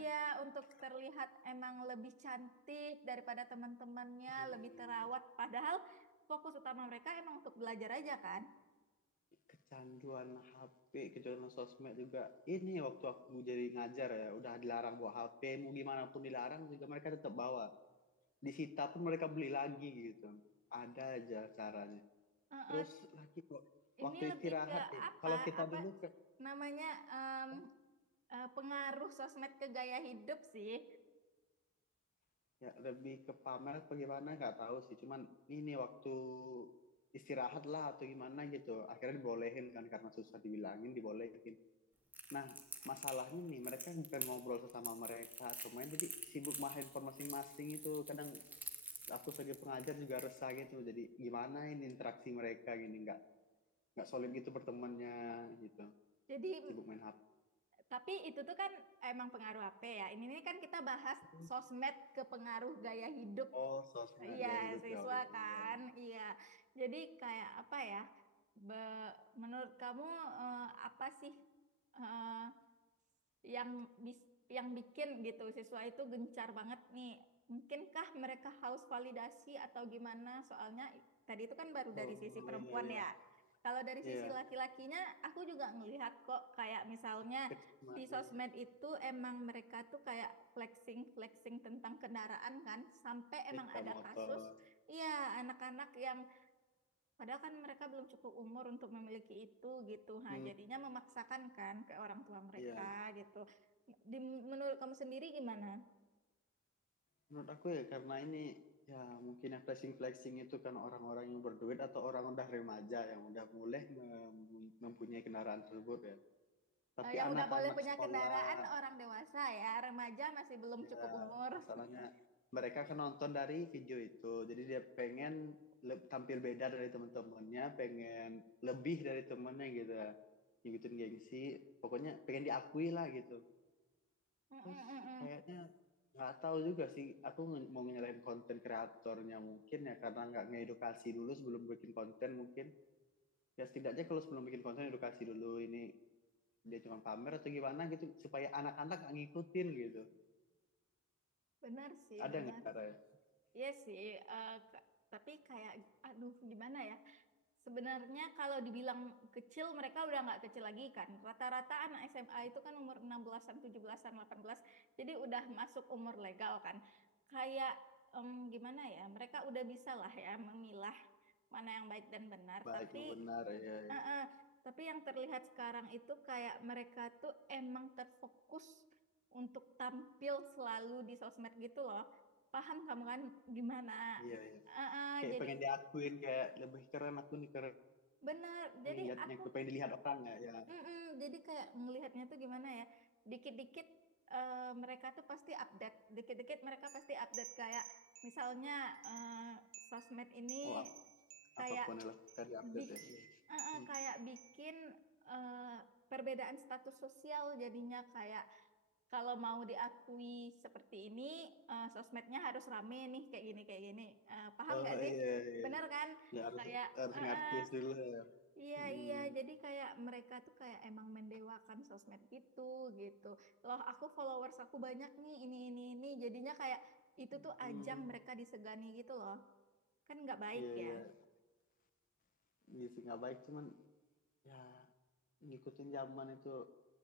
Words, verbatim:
Ya, untuk terlihat emang lebih cantik daripada teman-temannya, lebih terawat, padahal fokus utama mereka emang untuk belajar aja kan? Kecanduan H P, kecanduan sosmed juga. Ini waktu aku jadi ngajar ya, udah dilarang bawa H P, mau gimana pun dilarang juga mereka tetap bawa. Disita pun mereka beli lagi gitu. Ada aja caranya. Uh-uh. Terus lagi waktu istirahat ya, kalau kita apa, dulu ke... namanya um, uh, pengaruh sosmed ke gaya hidup sih. Ya lebih ke pamer bagaimana nggak tahu sih, cuman ini waktu istirahat lah atau gimana gitu, akhirnya dibolehin kan karena susah dibilangin, dibolehin. Nah masalahnya nih mereka bukan ngobrol sama mereka atau main, jadi sibuk main handphone masing-masing itu. Kadang aku sebagai pengajar juga resah gitu, jadi gimana ini interaksi mereka gini, nggak nggak solid gitu bertemannya gitu. Jadi sibuk main H P. Tapi itu tuh kan emang pengaruh H P ya. Ini, ini kan kita bahas sosmed ke pengaruh gaya hidup. Oh, sosmed. Iya, siswa kan. Iya. Jadi kayak apa ya? Be, menurut kamu uh, apa sih uh, yang bis, yang bikin gitu siswa itu gencar banget nih? Mungkinkah mereka haus validasi atau gimana? Soalnya tadi itu kan baru dari sisi perempuan oh, iya, iya. ya. Kalau dari sisi yeah. laki-lakinya, aku juga ngelihat kok kayak misalnya di sosmed itu emang mereka tuh kayak flexing-flexing tentang kendaraan kan, sampai emang Kita ada motor. kasus, iya anak-anak yang padahal kan mereka belum cukup umur untuk memiliki itu gitu, nah hmm. jadinya memaksakan kan ke orang tua mereka yeah. gitu. Di, menurut kamu sendiri gimana? Menurut aku ya karena ini ya mungkin yang flexing-flexing itu kan orang-orang yang berduit atau orang udah remaja yang udah mulai mem mempunyai kendaraan tersebut ya. Tapi oh, yang udah boleh punya sekolah, kendaraan orang dewasa ya, remaja masih belum cukup ya, umur. Masalahnya mereka kan nonton dari video itu, jadi dia pengen tampil beda dari teman-temannya, pengen lebih dari temannya gitu, ngikutin gengsi, pokoknya pengen diakui lah gitu. Terus mm -mm. kayaknya nggak tahu juga sih, aku mau nyalahin konten kreatornya mungkin ya karena nggak ngedukasi dulu sebelum bikin konten mungkin. Ya setidaknya kalau sebelum bikin konten edukasi dulu ini dia cuma pamer atau gimana gitu supaya anak-anak nggak ngikutin gitu. Benar sih. Ada nggak caranya? Iya sih, uh, tapi kayak aduh gimana ya? Sebenarnya kalau dibilang kecil, mereka udah nggak kecil lagi kan. Rata-rata anak S M A itu kan umur enam belasan, tujuh belasan, delapan belas. Jadi udah masuk umur legal kan. Kayak um, gimana ya, mereka udah bisa lah ya memilah mana yang baik dan benar. Baik tapi, benar ya. ya. Uh -uh, tapi yang terlihat sekarang itu kayak mereka tuh emang terfokus untuk tampil selalu di sosmed gitu loh. Paham kamu kan gimana? Iya, iya. Uh, uh, kayak jadi, pengen diakuin kayak lebih keren aku nih keren. Bener. Jadi Lihat, aku pengen dilihat orang ya. ya. Mm -mm, jadi kayak ngelihatnya tuh gimana ya? Dikit-dikit uh, mereka tuh pasti update. Dikit-dikit mereka pasti update kayak misalnya uh, sosmed ini oh, kayak update ya. uh, uh, hmm. kayak bikin uh, perbedaan status sosial jadinya kayak kalau mau diakui seperti ini, uh, sosmednya harus rame nih, kayak gini, kayak gini. Uh, paham nggak oh, sih? Iya, iya. Bener kan? Ya, harus, kayak harus uh, dulu ya. Iya, hmm. iya. Jadi kayak mereka tuh kayak emang mendewakan sosmed gitu, gitu. Loh, aku followers aku banyak nih, ini, ini, ini. Jadinya kayak itu tuh ajang hmm. mereka disegani gitu loh. Kan nggak baik yeah, ya? Iya sih, nggak baik. Cuman ya ngikutin zaman itu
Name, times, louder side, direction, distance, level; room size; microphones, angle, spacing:
voice 1, 0.0-6.0 6.3-8.5 22.5-22.9 24.0-25.8 26.4-27.7 28.3-30.8 56.3-56.8 57.9-63.5 64.2-68.1 68.6-71.4 71.9-72.6 73.4-74.2 74.5-77.2 77.5-81.0 81.3-83.2 83.6-87.5 87.9-94.4 94.9-96.4 97.2-103.6 103.9-105.8 117.0-121.6 134.5-135.3 151.6-152.6 153.5-154.8 155.1-157.2 157.7-167.0 167.3-167.8 168.1-171.1 171.5-173.2 173.9-174.3 174.6-178.8 179.3-182.1 182.5-184.3 184.7-185.5 188.2-189.5 190.7-193.8 194.3-199.6 199.9-200.9 201.6-201.9 202.6-202.9 203.5-205.0 205.2-205.8 206.1-208.6 209.1-215.1 215.6-217.7 218.6-229.4 230.1-231.0, right 4 dB, 40° right, 1.2 m, -46 dB
voice 2, 4.4-4.9 9.7-17.7 18.4-20.4 20.7-22.0 22.7-23.6 24.0-25.9 27.5-27.6 32.6-36.7 37.1-41.6 42.3-42.6 42.8-48.4 49.1-53.2 54.0-55.9 56.7-57.2 61.3-61.5 63.5-65.2 65.5-65.8 82.0-83.0 84.0-84.3 87.8-88.3 93.7-94.5 100.3-100.5 102.6-102.9 107.3-108.6 108.9-116.2 117.0-118.7 120.9-121.4 121.7-122.1 122.5-125.6 125.8-130.1 130.6-133.4 134.6-134.8 135.2-135.7 136.1-142.7 143.6-145.9 146.6-150.1 152.2-153.0 172.6-174.0 184.2-184.6 185.2-187.7 188.9-190.7 200.6-200.8 201.9-203.2 203.7-203.9 214.7-215.8 216.3-218.3 218.8-219.3 227.6-228.1 230.6-231.1 232.7-233.7 234.4-234.9 235.4-236.7, left 3 dB, 45° left, 0.9 m, -45 dB
Crackle, 42.1-50.6, right 2 dB, 10° right, 3.1 m, -48 dB
sound 1, 196.9-198.5 198.9-199.5 199.7-200.2 200.5-201.9 202.3-202.5 202.8-204.8, right 14 dB, 90° right, 1.0 m, -54 dB
21.5 x 20.5 x 9.6 m
head